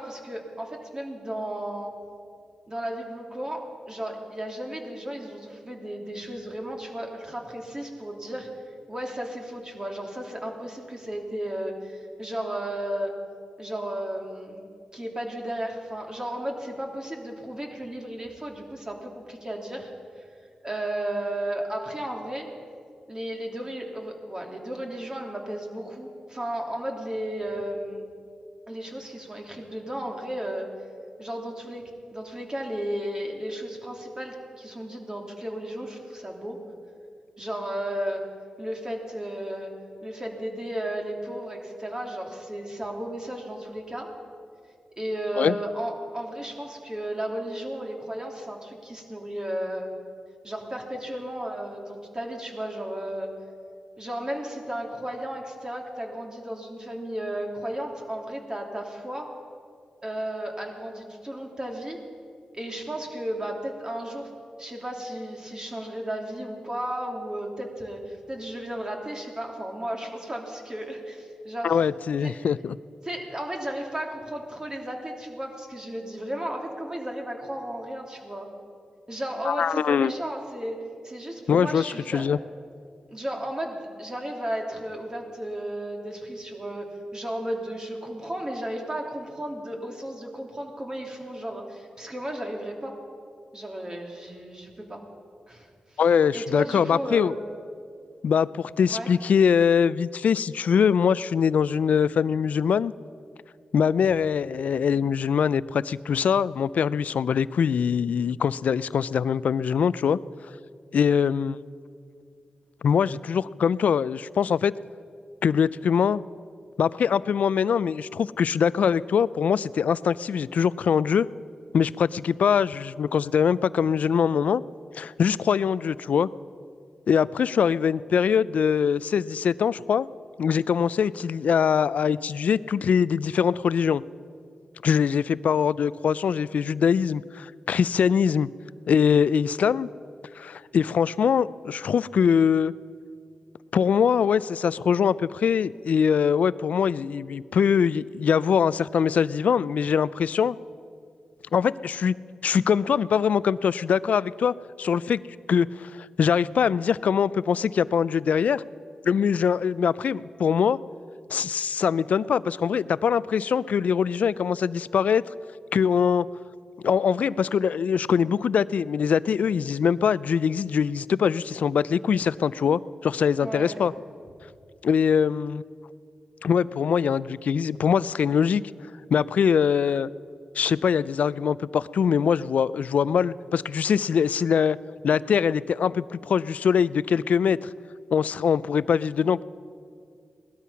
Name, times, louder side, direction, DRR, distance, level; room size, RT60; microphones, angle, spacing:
voice 1, 0.0-1.9 2.7-3.6 3.9-8.5 8.9-13.1 13.6-14.6 14.9-19.9 20.2-20.3 20.6-22.5 23.1-28.0 28.7-30.7 31.2-36.6 37.4-38.2 38.6-39.7 40.0-44.1 45.0-49.9 50.4-53.3 54.0-59.3 60.0-62.0 62.5-64.3 64.6-71.8 72.2-72.3 73.0-78.5 79.1-82.3 83.1-92.9 93.5-95.0 95.5-96.0 96.3-97.3 98.9-99.1 173.4-173.8, right 1 dB, 30° right, 1 dB, 3.0 m, -34 dB
voice 2, 71.6-72.8 79.5-80.1 81.5-82.4 96.0-97.3 98.2-102.9 103.7-110.2 110.9-111.6 112.8-114.7 115.4-116.2 116.8-121.3 121.7-124.6 124.9-126.3 127.1-130.1 130.4-134.0 134.8-138.5 138.9-139.9 140.4-142.7 143.7-150.6 151.5-152.1 152.4-155.2 155.5-158.6 159.0-160.8 161.3-165.2 165.7-166.3 166.8-173.9 174.8-175.6 176.4-178.6 179.1-180.1 180.6-184.8 185.0-187.7 188.1-189.4, left 7 dB, 80° left, 19 dB, 0.3 m, -23 dB
18.5 x 12.5 x 5.7 m, 2.3 s
cardioid pair, 50°, 3 cm